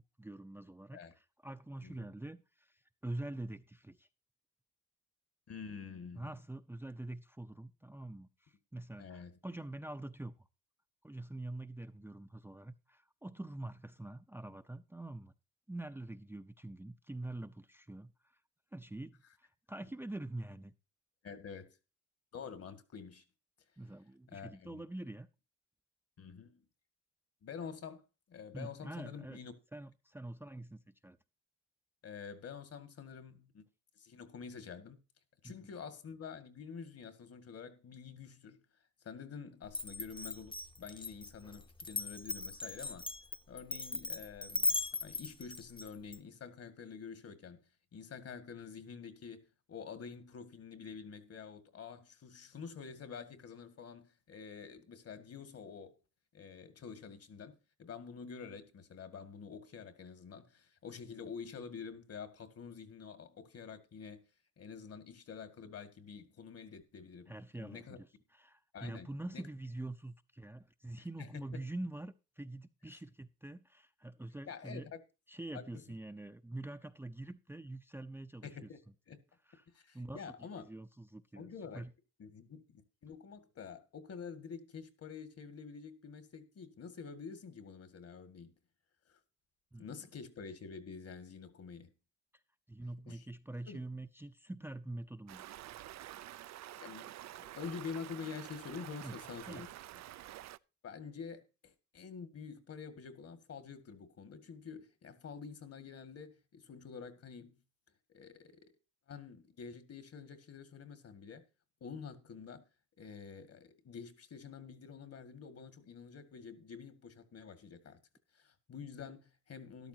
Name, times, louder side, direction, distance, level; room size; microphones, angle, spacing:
voice 1, 0.0-4.1 6.1-10.5 11.0-15.3 15.7-18.4 18.7-20.7 23.8-25.3 28.5-29.4 29.7-31.2 35.4-35.6 67.3-68.1 68.3-74.9 75.3-78.7 79.5-79.7 79.9-81.5 81.7-81.9 89.7-89.9 92.7-95.6 99.0-99.2 99.5-99.7, right 2 dB, 5° right, 0.7 m, -45 dB
voice 2, 5.5-6.3 9.0-9.4 21.2-21.8 22.3-23.2 24.3-24.8 26.2-26.6 27.4-29.5 32.0-33.6 34.0-35.0 35.4-38.6 39.0-43.1 43.5-47.6 47.9-55.9 56.3-64.2 64.6-68.0 68.7-69.4 71.0-71.3 74.5-75.0 75.5-75.8 78.4-78.8 79.1-79.2 79.7-80.6 81.3-81.8 82.2-88.5 89.1-89.2 89.8-91.9 93.1-93.3 93.7-93.8 96.8-99.7 100.8-107.6 108.1-108.6 109.1-111.4 111.8-112.6 113.0-118.0 118.3-119.9, left 6 dB, 55° left, 2.1 m, -48 dB
Glass, 39.7-46.2, left 3 dB, 15° left, 0.9 m, -38 dB
Stream, 95.3-100.6, right 13 dB, 65° right, 0.6 m, -49 dB
13.5 x 12.0 x 2.8 m
cardioid pair, 90°, 30 cm